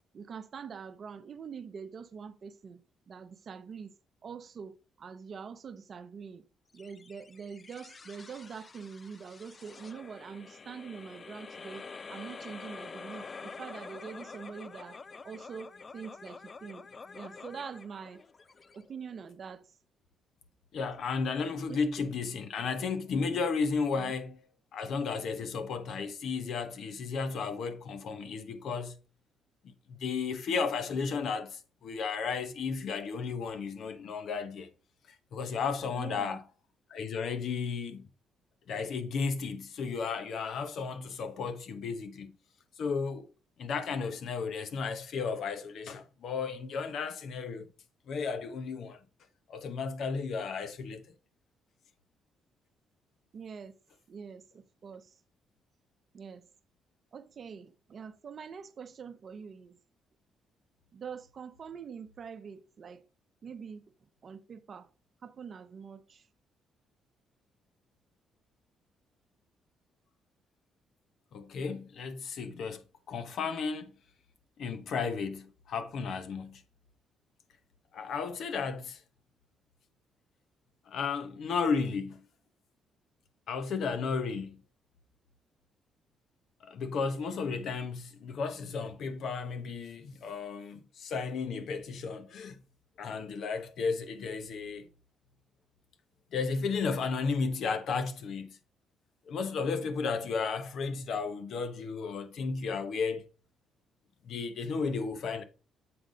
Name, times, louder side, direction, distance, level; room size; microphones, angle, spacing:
voice 1, 0.1-3.9 4.2-6.5 6.7-16.9 17.1-18.2 18.7-19.8 21.7-21.8 24.0-24.1 35.9-36.4 53.3-53.8 54.1-55.2 56.1-56.5 57.1-59.8 60.9-63.0 63.4-63.8 64.2-64.9 65.2-66.3, right 6 dB, 50° right, 0.7 m, -44 dB
sound 1, 6.7-19.4, left 4 dB, 35° left, 0.4 m, -47 dB
voice 2, 20.7-24.4 24.7-29.0 29.6-34.7 35.3-36.4 36.9-38.1 38.7-42.3 42.8-43.3 43.6-47.7 48.1-49.0 49.5-51.0 71.3-72.8 73.1-73.9 74.6-76.6 77.9-79.0 80.9-82.2 83.5-84.6 86.6-92.6 93.0-94.9 96.3-98.5 99.3-103.2 104.2-105.4, left 5 dB, 70° left, 0.9 m, -33 dB
7.8 x 3.9 x 5.0 m
cardioid pair, 90°, 0 cm